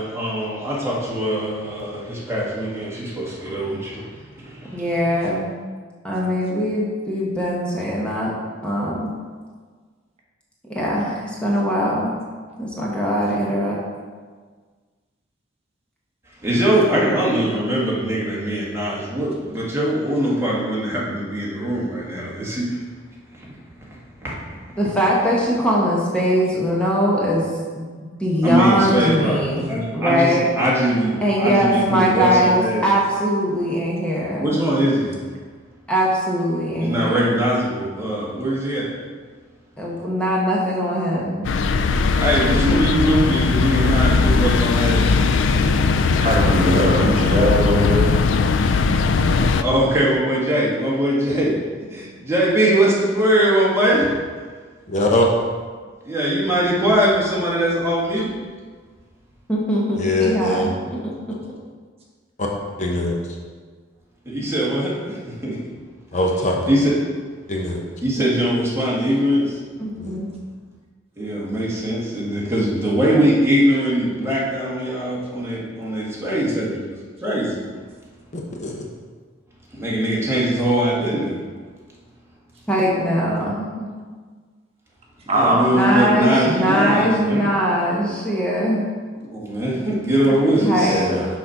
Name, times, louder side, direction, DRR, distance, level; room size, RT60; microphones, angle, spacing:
voice 1, 0.0-4.8 16.4-22.8 23.4-23.5 24.2-24.4 28.4-32.8 34.4-35.1 36.8-38.9 42.2-45.2 45.5-45.7 49.6-51.6 51.9-54.1 56.1-58.3 64.3-65.6 66.7-66.9 68.0-69.6 71.2-76.8 77.2-77.6 79.8-81.3 85.3-87.4 89.3-91.0, right 1 dB, 15° right, -6 dB, 1.6 m, -21 dB
voice 2, 4.7-5.5 6.0-8.3 8.6-9.1 10.7-12.1 12.6-13.8 24.8-27.5 27.8-27.9 28.2-30.5 31.2-34.6 35.9-37.2 39.8-41.5 59.5-61.0 69.8-70.3 82.7-83.9 85.7-88.9 90.3-90.4 90.6-91.0, equal, 5° left, -5 dB, 1.0 m, -21 dB
sound 1, 41.4-49.6, left 4 dB, 80° left, 0.4 m, -18 dB
voice 3, 46.2-48.1 85.3-85.6 90.8-91.3, equal, 35° right, -2 dB, 1.1 m, -20 dB
voice 4, 54.9-55.3 60.0-60.7 62.4-62.5 62.8-63.2 66.1-66.7 67.5-67.8 70.0-70.2 78.3-78.8, left 1 dB, 40° left, -1 dB, 0.8 m, -22 dB
6.3 x 4.2 x 5.7 m, 1.5 s
head